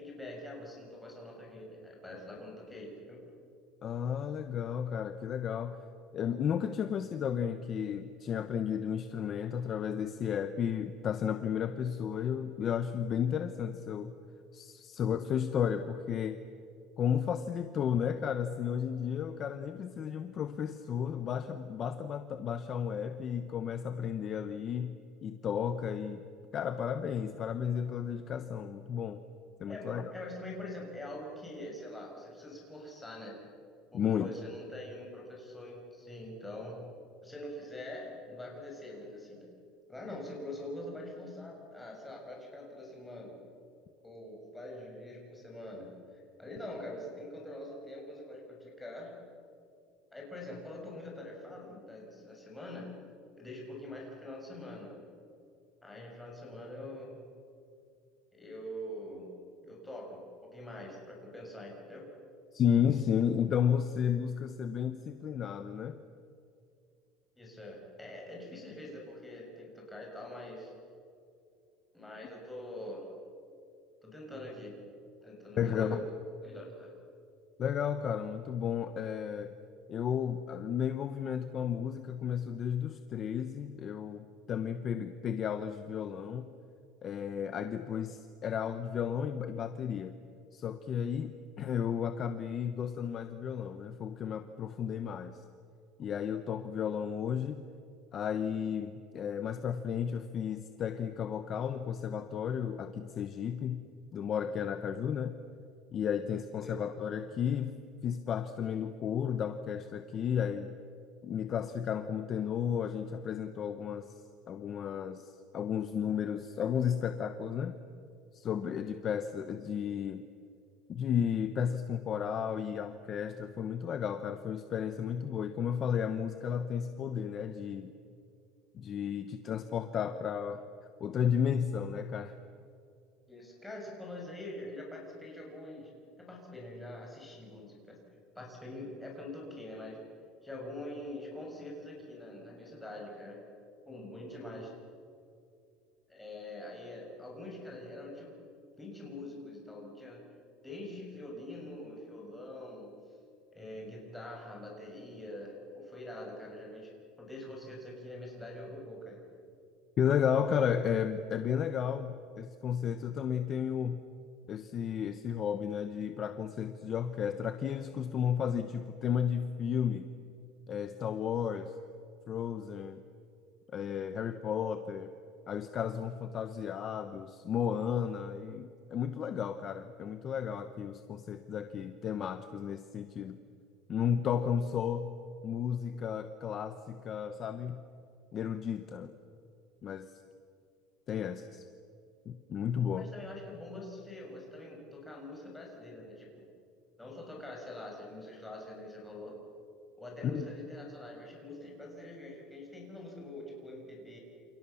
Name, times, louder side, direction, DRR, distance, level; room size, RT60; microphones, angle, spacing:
voice 1, 0.0-3.2 29.7-33.4 33.9-36.9 37.2-39.5 39.9-43.4 44.0-49.2 50.1-52.9 53.4-54.9 55.8-57.1 58.3-59.3 59.6-62.1 67.4-70.7 71.9-73.1 74.0-74.8 75.2-76.1 76.4-76.9 106.6-106.8 133.3-135.9 136.2-137.8 138.4-140.0 140.4-143.4 143.9-144.7 146.1-148.3 148.8-150.2 150.6-152.9 153.5-159.2 193.0-196.4 197.0-199.4 200.0-204.2, left 1 dB, 5° left, -2 dB, 6.8 m, -44 dB
voice 2, 3.8-5.8 6.1-14.1 14.5-16.4 17.0-24.9 25.2-26.2 26.5-29.2 29.6-30.0 33.9-34.3 62.5-66.0 75.6-76.0 77.6-79.5 79.9-86.5 87.0-90.1 90.5-95.4 96.0-97.6 98.1-103.8 104.1-105.4 105.9-110.7 111.2-114.1 114.5-117.8 118.3-120.2 120.9-127.9 128.7-130.6 131.0-132.3 160.0-164.0 164.5-170.1 170.7-171.7 172.3-173.0 173.7-175.1 175.5-183.4 183.9-185.1 185.4-187.8 188.3-189.1 189.8-190.2 191.1-191.7 192.2-193.1 200.2-200.5, left 8 dB, 30° left, 9 dB, 1.0 m, -33 dB
29.0 x 28.5 x 7.2 m, 2.4 s
cardioid pair, 170°, 0 cm